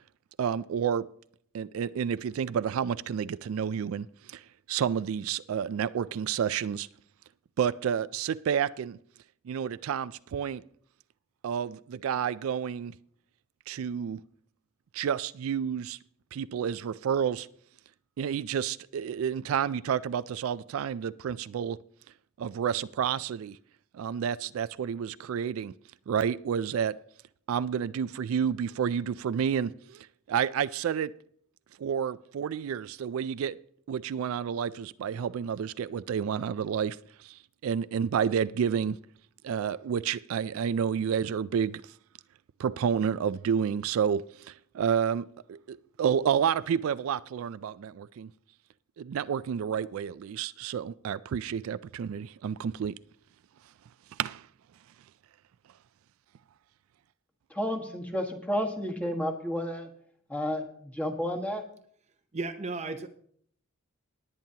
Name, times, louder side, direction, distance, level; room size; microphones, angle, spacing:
voice 1, 0.4-1.1 1.5-4.4 4.7-6.9 7.6-9.0 9.4-10.6 11.4-12.9 13.7-14.2 14.9-16.0 16.3-17.5 18.2-21.8 22.4-23.6 23.9-25.7 26.1-27.0 27.5-31.1 31.8-33.6 33.9-39.0 39.4-41.9 42.6-48.3 49.0-53.0 54.2-54.5, right 7 dB, 75° right, 0.3 m, -30 dB
voice 2, 57.5-59.9 60.3-61.6, equal, 5° left, 1.4 m, -31 dB
voice 3, 62.3-63.1, right 3 dB, 30° right, 0.6 m, -34 dB
19.5 x 8.9 x 2.8 m
head